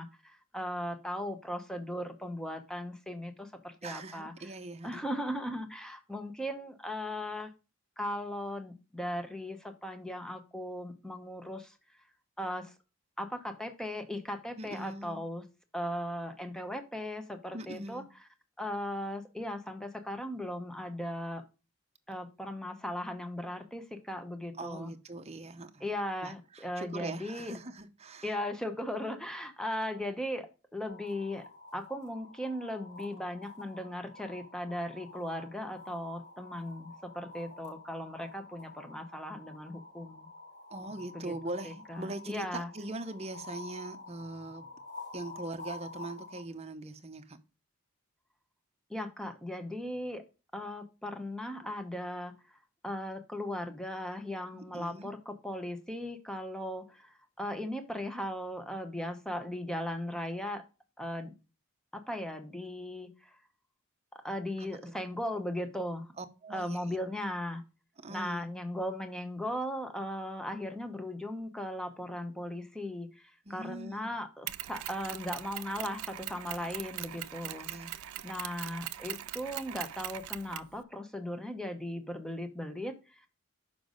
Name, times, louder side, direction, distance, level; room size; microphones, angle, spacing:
voice 1, 0.0-4.5 4.8-7.5 8.0-11.7 12.4-12.7 13.2-15.4 15.7-18.0 18.6-21.4 22.1-24.9 25.8-27.5 28.2-40.3 41.1-42.7 48.9-50.2 50.5-52.6 52.8-60.6 61.0-61.3 61.9-63.4 64.1-66.1 66.5-67.6 68.1-83.3, left 1 dB, 5° left, 0.9 m, -38 dB
voice 2, 3.8-5.0 14.6-15.2 17.5-18.1 24.6-25.8 26.2-28.3 40.7-44.7 45.1-47.4 54.5-55.1 64.6-64.9 66.2-67.0 68.0-68.4 73.5-74.1 77.4-77.9, right 2 dB, 30° right, 0.8 m, -42 dB
sound 1, 30.9-46.4, left 2 dB, 55° left, 3.5 m, -49 dB
Mechanisms, 74.5-80.8, right 13 dB, 85° right, 0.5 m, -41 dB
6.8 x 5.3 x 3.8 m
head